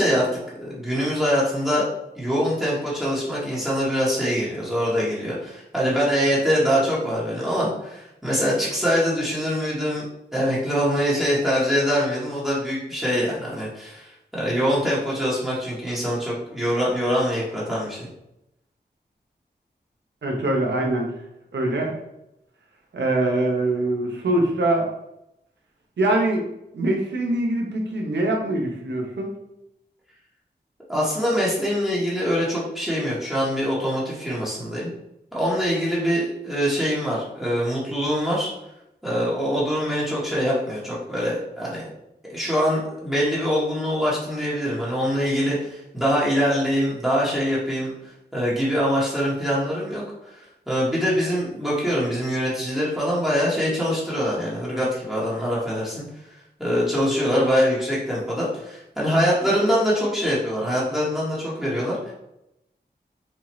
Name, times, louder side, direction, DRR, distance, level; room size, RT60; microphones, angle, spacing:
voice 1, 0.0-1.8 2.2-10.1 10.3-18.1 30.9-34.9 35.3-38.5 39.0-41.9 42.3-47.9 48.3-50.0 50.3-56.0 56.6-62.1, equal, ahead, -7 dB, 1.1 m, -24 dB
voice 2, 20.2-21.1 21.5-22.0 22.9-24.9 26.0-26.5 26.7-29.3, right 1 dB, 90° right, 0 dB, 0.8 m, -23 dB
4.3 x 2.4 x 3.1 m, 0.84 s
wide cardioid pair, 85°, 18 cm